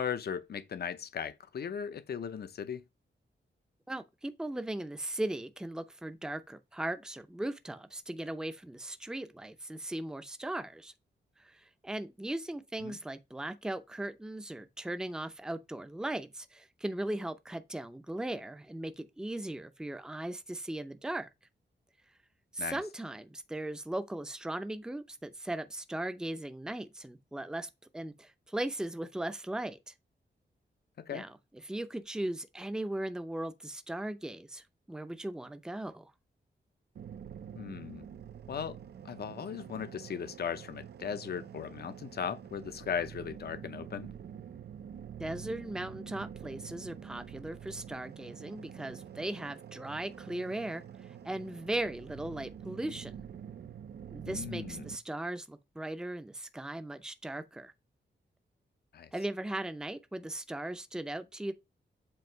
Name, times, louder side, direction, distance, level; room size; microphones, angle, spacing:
voice 1, 0.0-2.8 12.8-13.0 22.6-22.8 31.0-31.3 37.6-38.1 38.5-38.8 39.0-44.1 54.3-54.9 58.9-59.1, left 7 dB, 55° left, 0.7 m, -37 dB
voice 2, 3.9-10.9 11.4-21.3 22.5-29.9 31.1-31.4 31.6-36.1 45.2-53.2 54.1-57.7 59.1-61.5, right 1 dB, 5° right, 0.6 m, -38 dB
kaivo airplane, 37.0-55.0, right 8 dB, 60° right, 0.5 m, -47 dB
7.8 x 2.9 x 4.5 m
wide cardioid pair, 160°, 19 cm